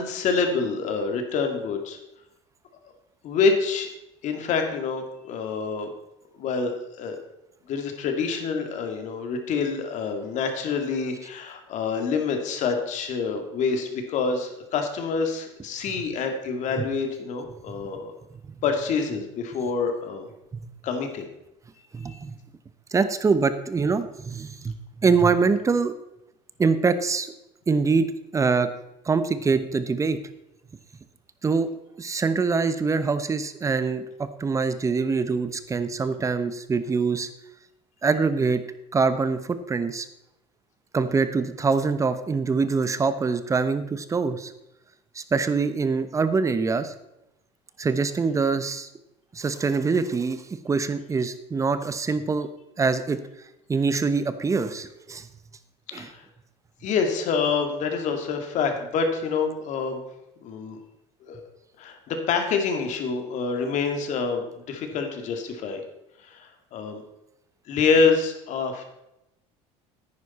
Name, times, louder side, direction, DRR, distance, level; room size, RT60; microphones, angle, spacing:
voice 1, 0.0-2.0 3.2-3.9 4.2-5.9 6.4-7.2 7.7-18.1 18.6-20.3 20.8-21.3 22.1-22.2 56.0-56.2 56.8-60.0 60.4-60.8 61.2-61.4 61.8-65.8 66.2-67.0 67.7-68.9, left 5 dB, 55° left, 5 dB, 2.1 m, -26 dB
voice 2, 21.9-22.3 22.9-24.8 25.0-25.9 26.6-27.3 27.7-28.7 29.0-30.2 31.4-31.7 32.0-37.3 38.0-38.6 38.9-40.1 40.9-44.5 45.1-46.9 47.8-48.9 49.3-52.5 52.8-53.2 53.7-55.3 55.9-56.1, right 4 dB, 20° right, 12 dB, 0.9 m, -24 dB
9.9 x 9.7 x 4.2 m, 0.89 s
supercardioid pair, 110°, 15 cm